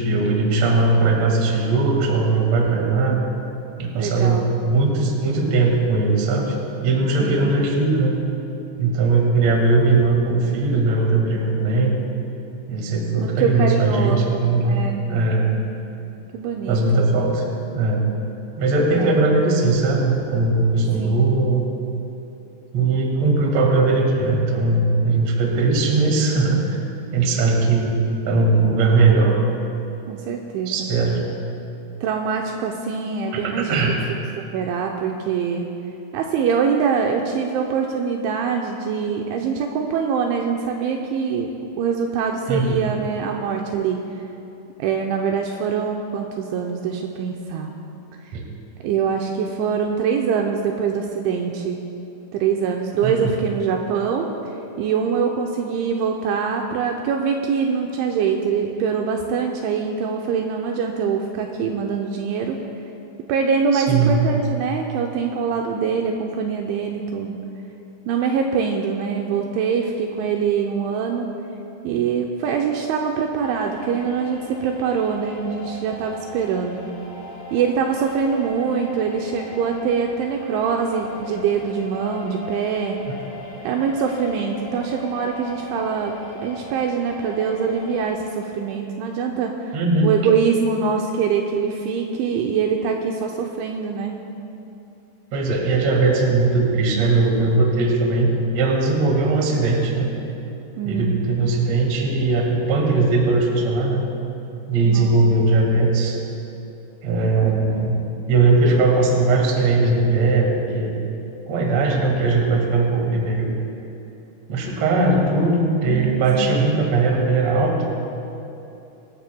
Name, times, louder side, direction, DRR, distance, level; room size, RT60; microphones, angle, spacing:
voice 1, 0.0-3.2 3.8-6.6 6.8-8.1 8.8-12.0 12.7-14.8 15.1-15.5 16.7-17.4 17.7-18.1 18.6-21.6 22.7-26.6 27.1-28.0 28.3-29.4 30.7-31.3 33.3-34.0 42.5-42.8 48.3-48.4 53.0-53.3 63.7-64.3 89.7-90.1 95.3-100.1 100.8-104.0 104.7-106.2 107.0-111.0 111.5-113.5 114.5-117.9, right 3 dB, 60° right, 0 dB, 1.8 m, -19 dB
voice 2, 3.9-4.5 7.2-7.5 13.2-15.0 16.3-17.0 19.0-19.2 21.0-21.3 30.1-30.9 32.0-33.8 34.4-35.7 36.1-41.5 41.8-44.0 44.8-47.7 48.2-48.3 48.8-51.8 52.3-54.5 54.8-62.6 63.3-67.4 68.1-71.3 71.8-76.8 77.5-83.0 83.6-86.1 86.4-89.8 90.0-94.2 100.8-101.2 104.8-105.2 107.4-107.6 115.9-116.6, right 6 dB, 80° right, 2 dB, 2.8 m, -24 dB
sound 1, 73.4-88.0, left 1 dB, 35° left, 2.5 m, -38 dB
24.5 x 13.5 x 2.2 m, 2.9 s
omnidirectional pair, 5.8 m